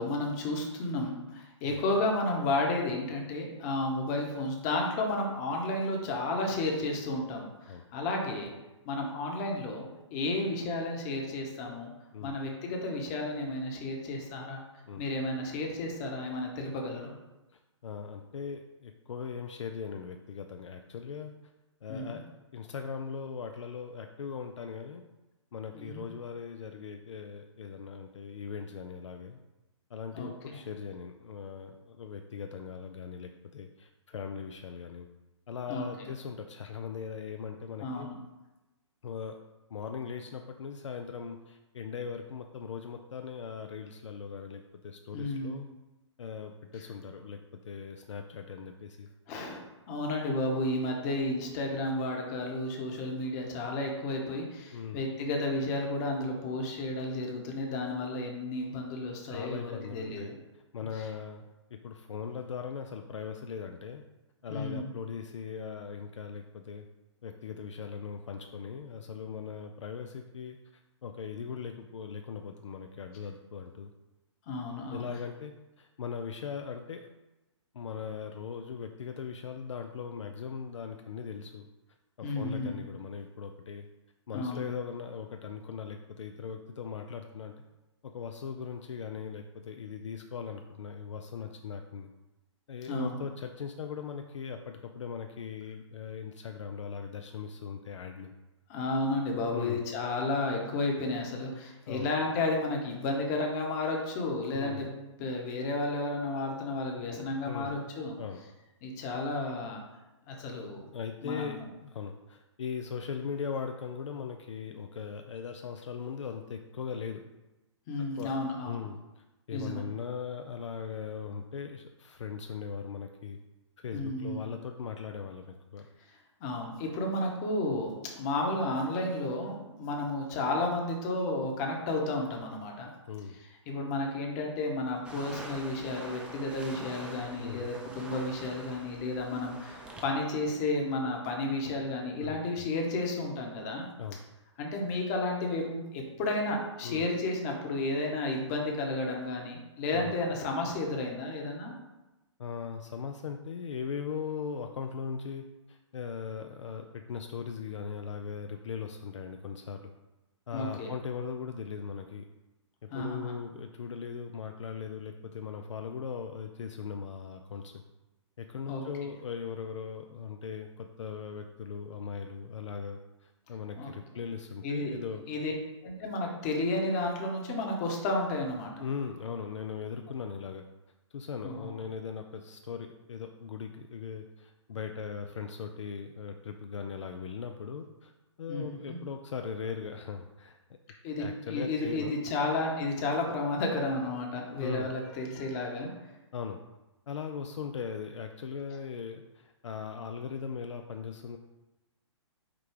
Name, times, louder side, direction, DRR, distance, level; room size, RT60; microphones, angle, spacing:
voice 1, 0.0-8.5 8.8-11.9 12.2-14.6 15.0-17.1 21.9-22.2 25.7-26.0 30.1-30.6 35.7-35.8 37.8-38.1 45.1-45.6 49.3-60.4 60.9-61.1 64.5-64.9 74.5-75.1 82.2-82.8 84.3-84.6 92.9-93.2 98.7-104.9 105.2-108.2 108.8-109.8 110.3-110.9 111.2-111.7 117.9-118.9 119.5-119.8 123.9-124.4 126.4-132.9 133.7-143.9 144.6-151.7 160.5-160.9 162.9-163.3 168.7-168.8 173.8-173.9 174.6-175.0 175.3-175.5 175.8-178.7 181.4-181.7 188.5-189.0 191.0-195.9, left 2 dB, 30° left, 1 dB, 0.9 m, -32 dB
voice 2, 17.5-21.3 21.8-25.0 25.5-29.4 29.9-35.1 35.5-38.1 39.0-39.4 39.7-45.7 46.2-49.1 54.7-55.0 59.3-64.0 64.4-66.9 67.2-73.9 74.9-77.1 77.7-81.7 82.2-83.9 84.3-87.5 88.0-92.1 92.7-98.3 99.5-99.8 101.9-102.1 104.5-104.9 107.4-107.8 108.2-108.4 110.9-117.2 118.1-118.3 118.6-123.4 123.8-125.9 133.0-133.4 137.4-137.7 142.2-142.7 144.0-144.2 146.8-147.0 149.9-150.1 152.4-159.9 160.5-162.3 162.8-167.8 168.4-175.2 178.8-180.6 181.1-188.1 188.4-190.8 191.2-192.2 194.5-194.9 196.3-196.6 197.1-201.4, left 6 dB, 70° left, 5 dB, 0.4 m, -39 dB
sound 1, 135.0-140.0, right 1 dB, 5° right, 0.6 m, -45 dB
4.9 x 2.3 x 4.7 m, 1.0 s
figure-of-eight pair, 125°, 16 cm